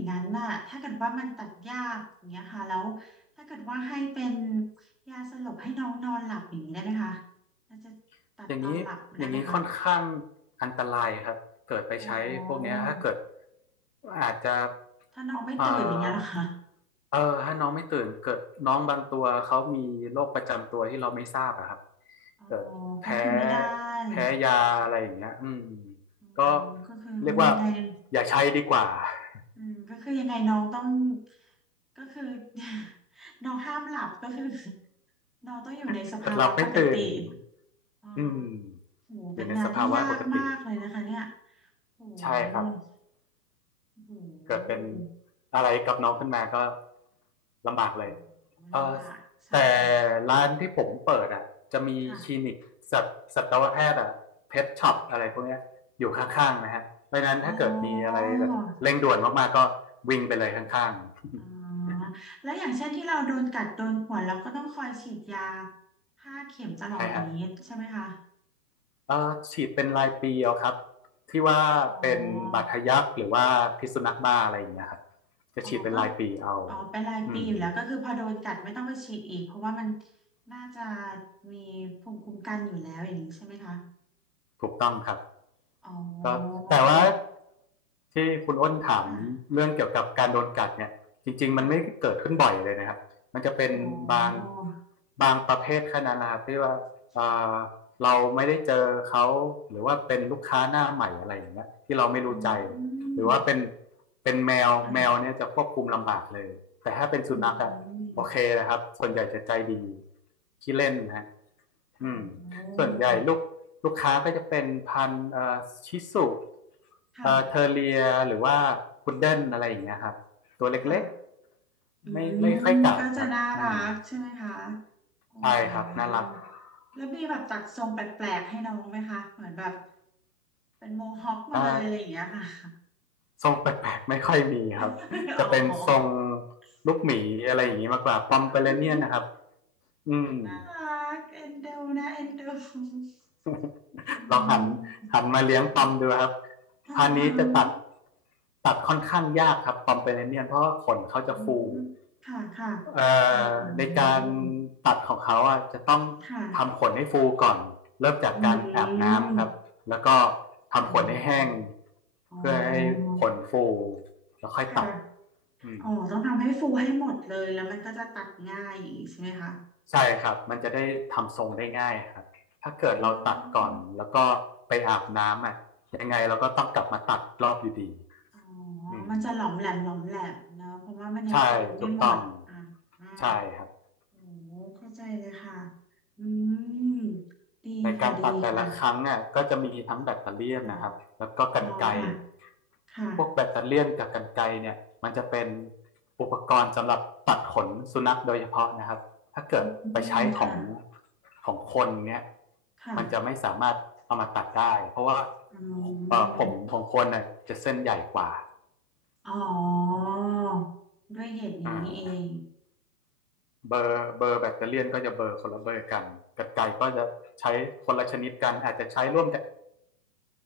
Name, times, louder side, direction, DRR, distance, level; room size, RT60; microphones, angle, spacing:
voice 1, 0.0-4.7 5.1-7.2 7.7-7.9 8.4-9.7 12.0-13.0 15.1-16.5 22.4-24.3 26.2-27.9 29.6-31.2 32.0-34.8 35.4-37.2 38.0-38.5 39.1-41.3 42.0-42.8 44.1-45.1 48.6-49.2 49.5-49.9 52.1-52.2 57.4-58.7 61.4-65.7 66.2-68.2 71.9-72.6 75.6-76.1 76.7-80.0 80.5-83.8 85.8-87.1 89.1-89.3 91.6-91.7 93.7-94.7 102.3-103.4 104.8-105.1 107.3-108.3 112.0-113.2 117.1-117.4 120.8-121.1 122.1-124.8 125.3-126.4 126.9-129.8 130.8-132.7 134.8-135.9 138.5-139.1 140.4-143.1 144.2-144.9 146.9-147.7 151.4-151.9 152.2-152.8 153.3-154.5 156.2-156.6 158.3-159.4 160.8-161.5 162.3-163.2 164.7-165.0 165.6-169.6 172.8-173.7 178.3-182.2 182.5-182.7 183.0-183.3 184.1-185.7 186.2-187.2 187.6-188.8 190.6-190.9 191.6-192.2 192.9-193.2 199.6-200.6 202.8-203.1 205.5-206.5 209.2-210.6 211.1-212.5, right 2 dB, ahead, -4 dB, 2.2 m, -33 dB
voice 2, 8.5-8.9 9.2-10.2 10.6-11.4 11.7-13.1 14.0-14.7 15.6-16.1 17.1-21.8 22.5-22.6 23.0-23.7 24.1-25.9 26.4-26.7 27.2-27.6 28.1-29.3 36.2-37.1 38.2-38.7 39.4-40.0 40.3-40.4 42.2-42.6 44.5-45.0 45.5-46.8 47.6-48.1 48.7-49.0 49.5-51.4 51.7-52.5 52.9-53.1 53.4-54.1 54.5-55.6 56.0-56.8 57.1-58.5 58.8-59.7 60.0-61.4 62.0-62.1 66.9-67.3 69.1-70.8 71.3-75.0 75.6-76.8 77.3-77.5 84.6-85.2 86.2-86.4 86.7-87.2 88.1-90.9 91.3-92.9 93.3-94.4 95.2-96.8 97.1-97.7 98.0-102.7 103.2-103.7 104.2-106.6 106.8-107.7 108.2-110.0 110.7-111.2 112.0-113.4 113.8-116.4 117.2-118.8 119.1-120.1 120.6-121.0 122.0-123.0 123.6-123.7 125.4-126.7 131.5-131.8 133.4-136.4 136.8-139.2 140.1-140.6 143.5-143.6 143.9-144.8 145.1-146.3 146.9-147.7 148.6-151.8 152.9-156.1 156.5-157.7 158.0-159.5 159.9-160.4 160.7-161.7 162.4-163.0 163.2-164.0 164.4-164.9 165.6-165.9 169.9-172.1 172.6-174.4 174.7-175.5 176.0-177.9 178.9-179.1 181.3-181.7 182.0-182.3 183.2-183.7 187.8-190.9 191.2-192.1 193.2-194.7 195.0-195.7 196.2-197.0 197.3-199.0 199.3-199.7 199.9-200.8 201.4-202.2 203.0-203.8 204.1-205.3 206.1-208.4 211.6-211.9 213.6-217.1 217.4-219.4, left 7 dB, 65° left, 8 dB, 1.5 m, -26 dB
15.5 x 8.0 x 2.7 m, 0.75 s
hypercardioid pair, 140°, 49 cm